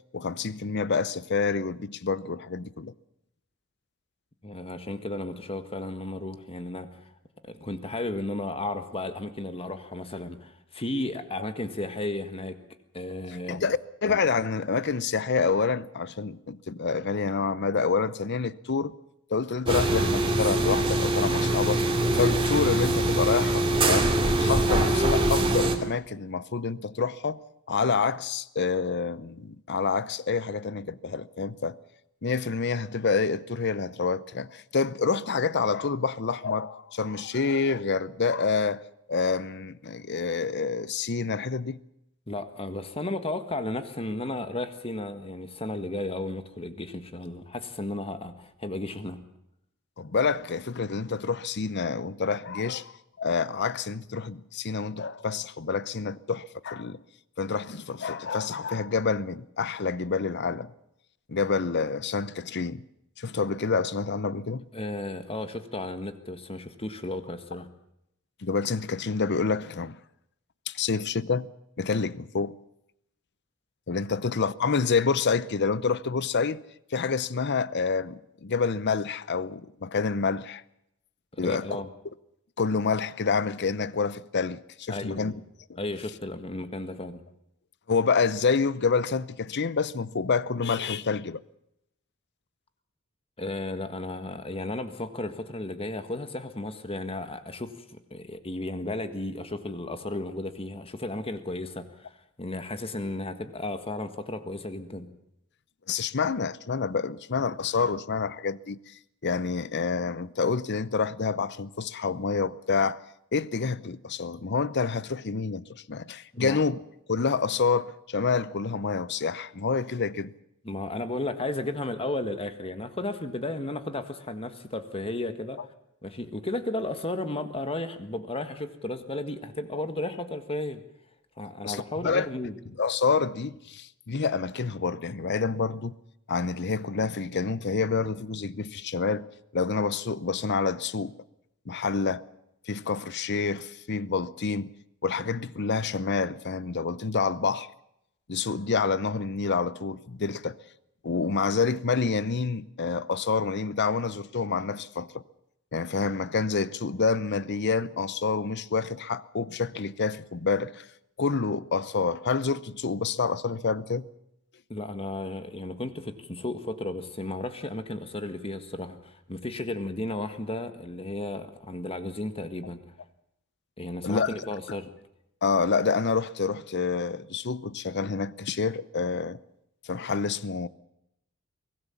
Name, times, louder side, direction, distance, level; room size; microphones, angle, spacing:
voice 1, 0.1-2.9 13.5-18.9 19.3-24.1 24.4-27.4 27.7-31.8 32.2-38.8 39.1-41.8 50.0-52.9 53.2-57.0 57.4-60.7 61.3-62.8 63.2-64.7 68.4-70.0 70.7-71.5 71.8-72.5 73.9-76.6 76.9-80.6 81.4-81.7 82.6-85.3 87.9-91.4 105.9-108.8 109.2-113.0 113.3-116.8 117.1-120.3 131.6-132.3 132.8-136.0 136.3-139.3 139.5-141.2 141.7-142.2 142.7-144.7 145.0-147.7 148.3-150.6 151.0-155.1 155.7-160.8 161.2-164.1 174.0-174.3 174.7-174.8 175.4-179.4 179.8-180.7, left 5 dB, 55° left, 0.7 m, -27 dB
voice 2, 4.4-7.1 7.4-12.6 12.9-13.7 42.3-49.2 64.7-67.7 81.3-81.9 84.9-85.3 85.8-87.2 93.4-102.1 102.4-105.1 116.3-116.6 120.6-125.6 126.0-130.8 131.4-132.6 164.7-172.8 173.8-174.9, left 2 dB, 25° left, 1.7 m, -34 dB
sound 1, 19.7-25.8, right 1 dB, 25° right, 2.6 m, -23 dB
24.0 x 17.5 x 7.2 m
head